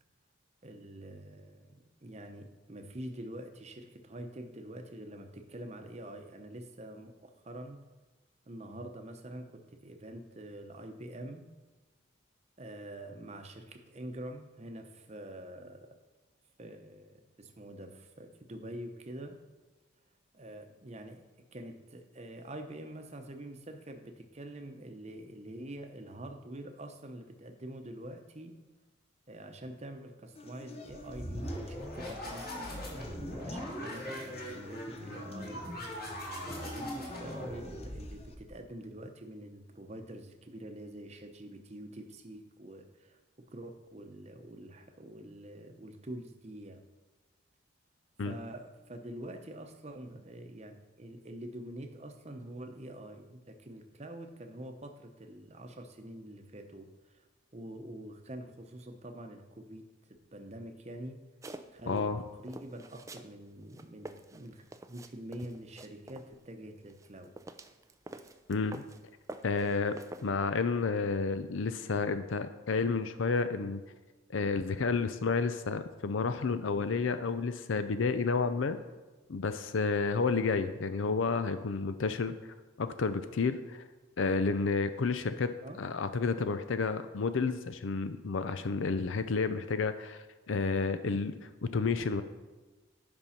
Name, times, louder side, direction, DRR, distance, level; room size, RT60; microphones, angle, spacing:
voice 1, 0.6-7.8 8.5-11.4 12.6-15.8 16.6-19.4 20.3-21.2 21.5-28.5 29.3-43.2 43.5-46.8 48.2-57.3 57.5-61.2 61.7-62.0 62.4-67.3 85.6-85.8, right 1 dB, 30° right, 5 dB, 0.8 m, -46 dB
sound 1, 30.4-38.3, left 2 dB, 30° left, 0.7 m, -51 dB
sound 2, 30.9-38.5, equal, 45° left, 2.8 m, -40 dB
sound 3, 61.4-62.0 62.5-63.3 63.6-66.3 66.9-69.0 69.3-70.3, right 2 dB, 15° right, 0.4 m, -47 dB
voice 2, 61.9-62.2 68.5-68.8 69.4-73.8 74.3-78.8 79.3-83.8 84.2-85.5 85.8-92.2, left 4 dB, 70° left, 11 dB, 0.5 m, -31 dB
9.9 x 5.4 x 5.8 m, 1.3 s
head